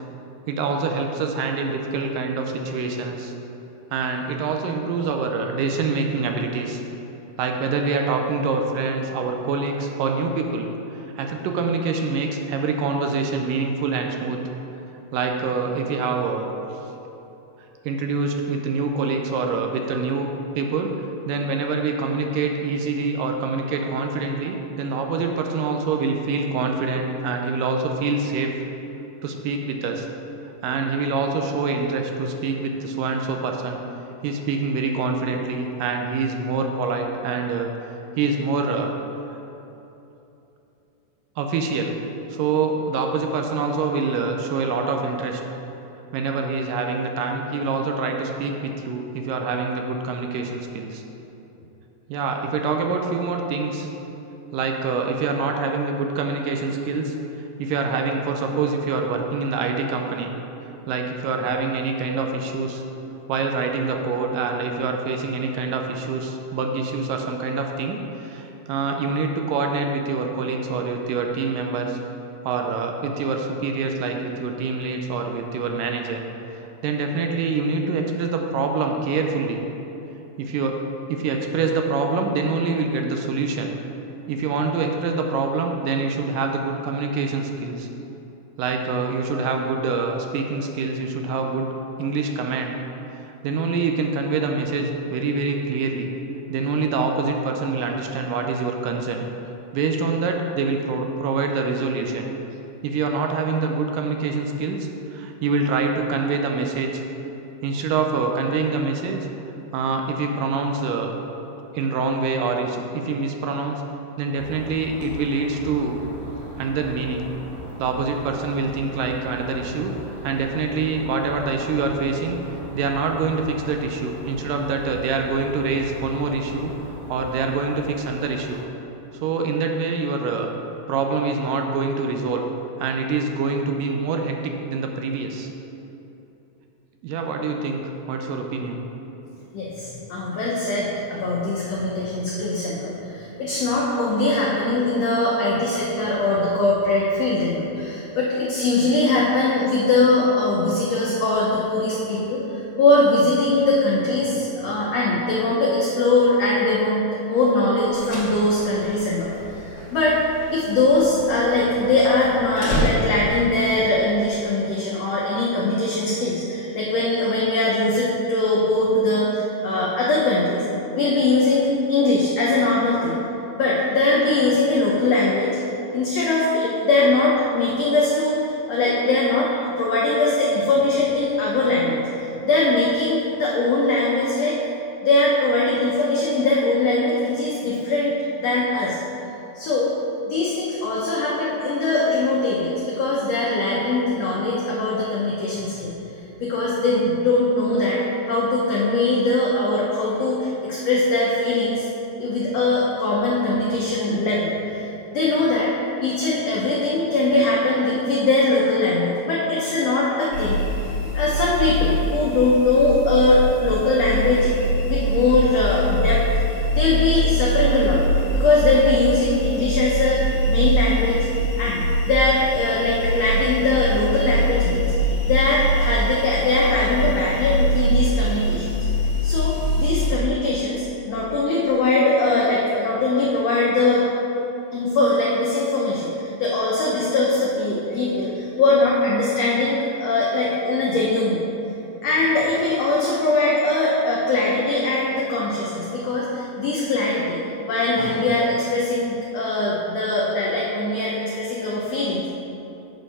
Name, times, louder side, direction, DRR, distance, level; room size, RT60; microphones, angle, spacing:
voice 1, 0.5-3.3 3.9-6.8 7.4-10.7 11.2-14.4 15.1-16.5 17.9-28.6 29.2-30.1 30.6-33.8 34.2-37.7 38.2-38.9 41.4-42.0 42.3-45.4 46.1-51.0 52.1-53.9 54.5-57.2 57.6-60.3 60.9-62.8 63.3-72.0 72.4-76.2 76.6-79.6 80.4-80.8 81.1-83.7 84.3-87.9 88.6-91.7 92.0-92.7 93.2-96.1 96.5-99.2 99.7-102.3 102.8-107.0 107.6-109.2 109.7-111.1 111.7-113.8 114.2-116.0 116.6-117.3 117.8-120.0 120.2-122.4 122.7-126.7 127.1-128.6 129.2-130.5 130.9-132.5 132.8-135.5 137.0-137.8 138.1-138.8, right 4 dB, 80° right, 3 dB, 2.2 m, -25 dB
sound 1, 114.4-128.6, equal, 65° right, 3.4 m, -39 dB
voice 2, 139.5-160.2 160.5-170.7 170.9-173.2 173.6-175.5 175.9-184.6 185.0-188.1 188.4-189.0 189.5-189.9 190.3-195.9 196.4-201.9 202.2-205.7 206.0-210.6 211.1-214.5 214.9-216.2 216.5-218.0 218.3-221.3 221.6-228.8 229.2-234.0 234.7-241.4 242.0-247.4 247.7-252.3, left 2 dB, 85° left, -4 dB, 1.4 m, -21 dB
sound 2, 157.8-163.5, equal, 45° left, 2.2 m, -30 dB
Creepy Ambience, 210.3-230.1, equal, 65° left, 2.3 m, -23 dB
7.9 x 4.4 x 5.5 m, 3.0 s
omnidirectional pair, 4.0 m